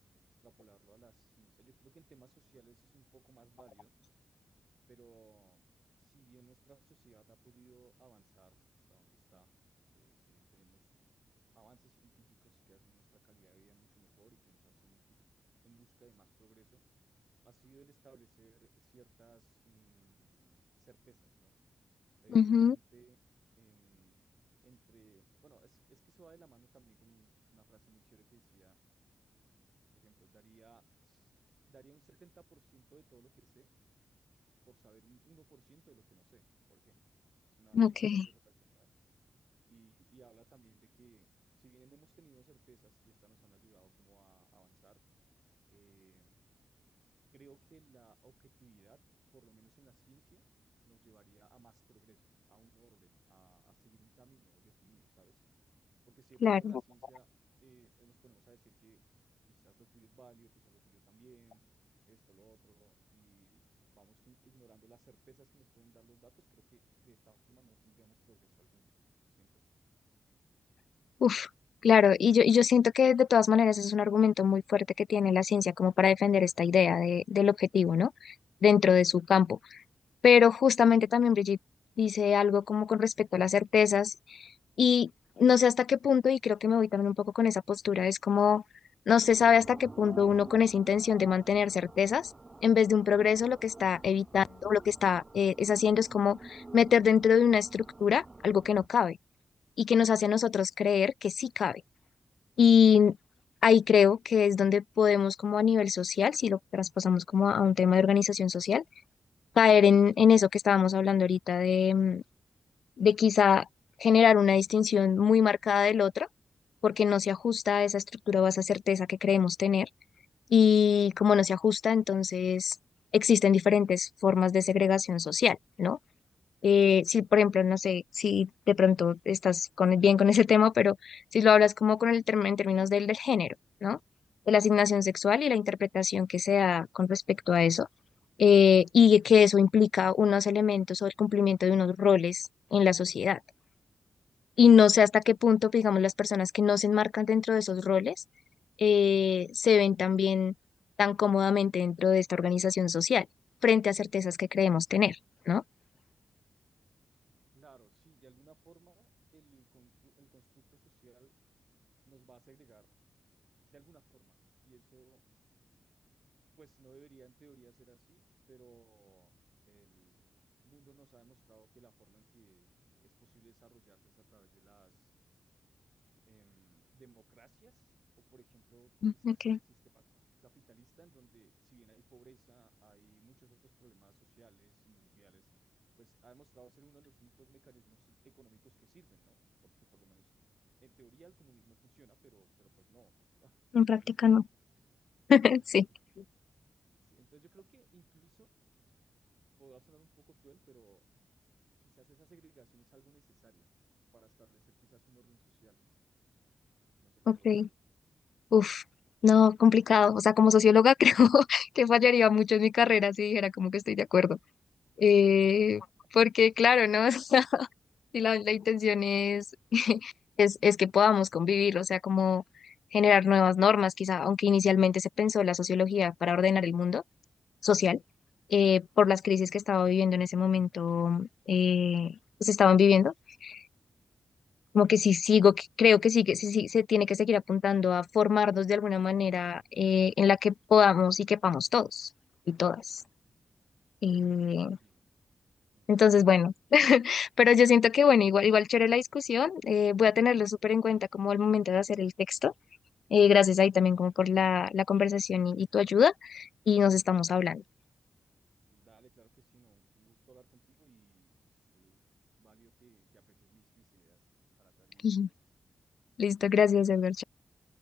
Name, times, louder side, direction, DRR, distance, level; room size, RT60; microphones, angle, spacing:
voice 1, 0.4-3.9 4.9-5.6 6.0-8.6 8.9-9.5 9.9-10.8 11.5-15.2 15.6-16.8 17.4-21.5 22.2-23.2 23.6-24.2 24.6-28.8 29.9-31.3 31.6-33.7 34.7-36.4 36.7-37.0 37.6-38.9 39.7-41.3 41.6-45.0 45.7-46.3 47.3-49.0 49.3-50.4 50.9-55.4 56.1-57.3 57.6-59.0 59.5-61.6 62.1-63.6 64.0-68.9 69.4-69.6 157.5-161.3 162.1-162.9 163.6-164.3 164.6-165.2 166.6-169.3 169.7-170.2 170.6-172.7 173.0-175.1 176.3-180.0 180.4-185.5 186.0-190.3 190.8-193.1 193.4-193.5 193.9-194.3 194.9-195.0 195.7-195.8 197.1-198.5 199.6-201.0 201.8-203.7 204.1-205.8 207.0-207.7 215.2-215.9 244.8-245.1 245.7-246.2 258.7-261.3 261.7-262.0 262.4-264.2 264.6-265.4, right 5 dB, 45° right, 6.3 m, -63 dB
voice 2, 22.3-22.8 37.7-38.3 56.4-56.7 71.2-71.5 71.8-78.3 78.6-79.8 80.2-81.6 82.0-84.5 84.8-85.1 85.4-88.6 89.1-92.3 92.6-99.2 99.8-101.8 102.6-103.2 103.6-108.8 109.6-112.2 113.0-113.7 114.0-116.3 116.8-119.9 120.5-122.8 123.1-126.0 126.6-133.5 133.8-134.0 134.5-137.9 138.4-143.4 144.6-148.2 148.8-150.5 151.0-153.3 153.6-155.2 155.5-155.6 179.0-179.6 193.7-194.4 195.3-195.9 207.3-207.7 208.5-208.8 209.2-214.4 215.0-215.8 216.2-217.7 218.1-219.4 219.7-220.1 220.4-222.4 222.9-227.0 227.6-228.0 228.5-233.1 233.4-233.6 234.7-242.1 242.5-243.0 244.0-244.8 245.9-252.5 253.1-257.6 265.0-265.3 266.2-267.2, left 7 dB, 85° left, 0.3 m, -24 dB
sound 1, 89.2-98.9, right 2 dB, 20° right, 1.7 m, -49 dB
open air
wide cardioid pair, 160°, 0 cm